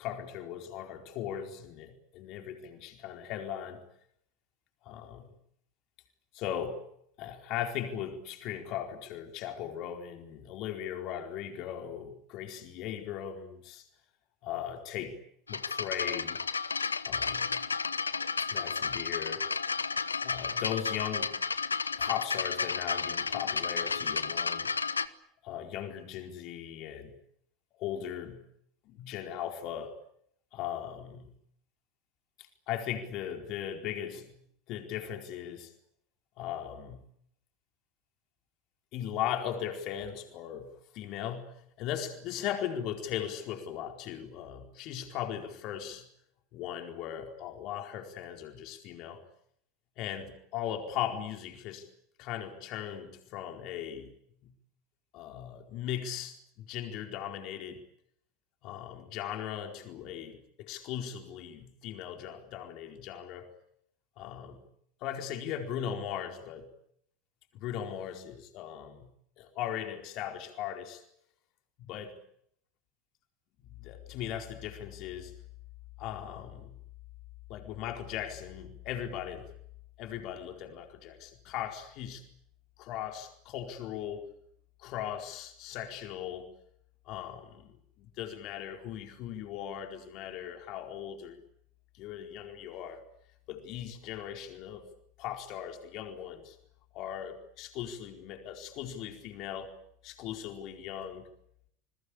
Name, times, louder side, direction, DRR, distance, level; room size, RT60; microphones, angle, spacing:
voice 1, 0.0-3.8 4.8-5.3 6.3-6.8 7.2-13.9 14.4-15.2 15.5-16.4 17.1-17.6 18.4-19.5 20.2-21.4 22.0-24.8 25.4-27.2 27.8-28.4 28.8-29.9 30.5-31.3 32.4-34.3 34.7-35.7 36.4-37.0 38.9-46.1 46.5-49.2 50.0-51.9 52.2-54.1 54.4-54.5 55.1-57.8 58.6-63.5 64.2-64.6 65.0-66.7 67.5-69.1 69.4-71.0 71.8-72.2 73.7-75.3 76.0-76.8 77.5-79.5 80.0-82.2 82.8-84.3 84.8-86.5 87.1-91.4 91.9-93.0 93.5-94.8 95.2-96.6 96.9-99.7 100.0-101.3, left 10 dB, 50° left, 5 dB, 4.4 m, -38 dB
sound 1, 15.5-25.1, left 5 dB, 85° left, 1.1 m, -32 dB
29.0 x 21.5 x 8.6 m, 0.70 s
figure-of-eight pair, 75°, 0 cm